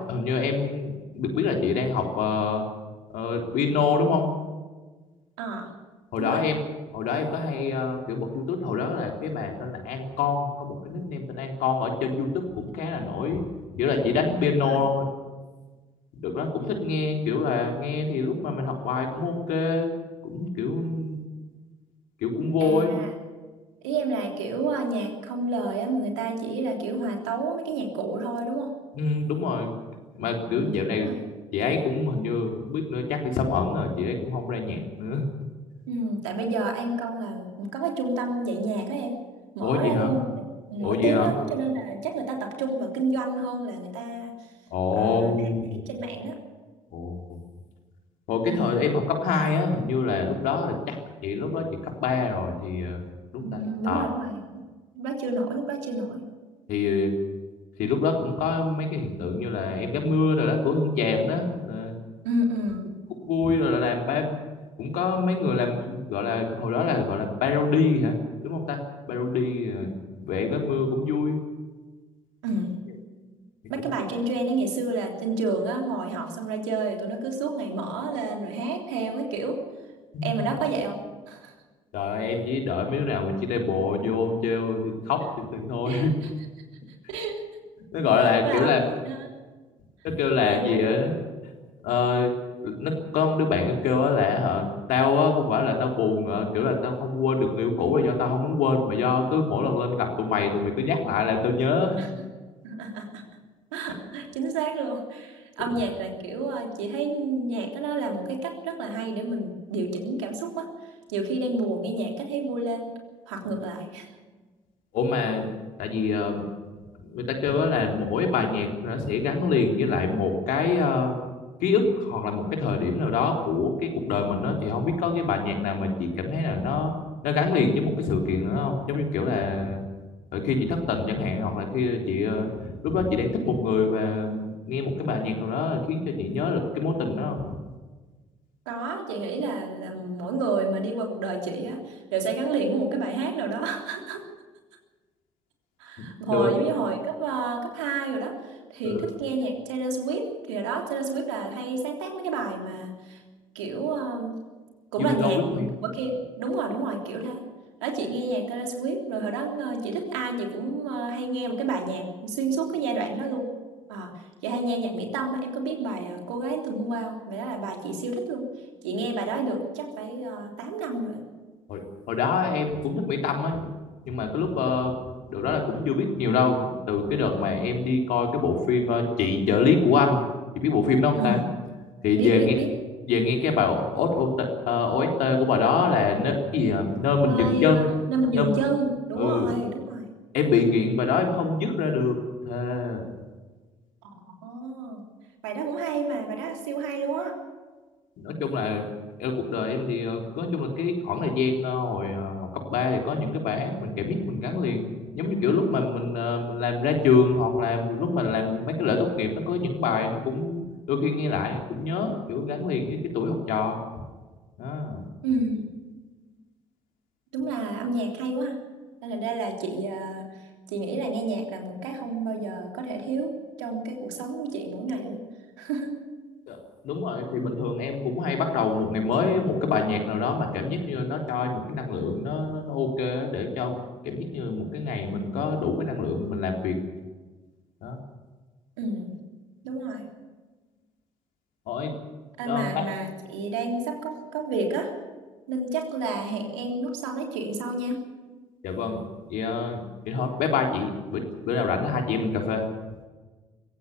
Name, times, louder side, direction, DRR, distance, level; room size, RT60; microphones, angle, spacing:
voice 1, 0.1-2.6 3.1-4.3 6.1-6.6 6.9-13.5 13.7-15.0 16.2-19.9 20.2-21.2 22.2-22.9 29.0-29.7 30.1-31.1 31.5-35.2 39.6-40.2 40.8-41.3 44.7-45.8 46.9-47.4 48.3-51.0 51.2-53.1 53.3-53.6 53.8-54.0 56.7-57.1 57.8-62.0 63.2-64.4 64.8-68.1 68.4-68.8 69.1-69.9 70.3-71.4 80.1-80.4 81.9-86.1 87.9-88.9 90.0-91.1 91.8-92.3 92.6-102.0 114.9-115.4 115.8-116.5 117.0-121.2 121.6-126.9 127.2-129.8 130.3-137.4 146.3-146.5 148.8-149.0 155.0-155.7 171.7-173.7 174.1-174.9 175.3-180.2 180.6-181.4 182.0-182.6 183.1-187.8 188.3-188.5 189.2-189.5 190.3-192.2 192.5-193.0 198.2-198.9 199.2-210.6 210.9-213.8 214.6-215.0 226.5-226.6 226.8-236.8 237.8-238.0 241.7-241.9 242.4-242.8 248.6-249.0 249.3-252.7, left 4 dB, 60° left, 2 dB, 3.7 m, -25 dB
voice 2, 5.4-5.7 6.2-6.4 14.6-14.8 22.6-23.1 23.8-28.7 30.4-31.2 35.9-39.2 39.6-40.3 40.7-44.3 45.0-45.3 45.9-46.4 48.5-48.9 53.4-54.4 55.0-56.2 62.2-63.0 72.4-72.8 73.7-79.6 80.2-81.0 81.3-81.5 85.9-86.1 87.1-87.4 88.2-88.8 89.0-89.3 90.5-90.9 102.0-102.1 102.6-103.2 103.7-110.7 111.1-112.9 113.3-114.1 138.7-144.2 145.8-153.2 153.6-154.4 154.9-157.4 157.8-163.5 163.9-168.5 168.8-171.2 181.2-181.5 182.2-182.7 187.2-190.1 194.0-195.0 195.4-197.4 215.2-215.7 217.3-218.6 219.0-220.4 220.7-225.2 225.6-226.0 238.8-239.2 239.6-240.1 242.4-244.9 245.5-248.0, right 3 dB, 75° right, 2 dB, 3.3 m, -29 dB
24.0 x 16.0 x 7.0 m, 1.3 s
figure-of-eight pair, 45°, 16 cm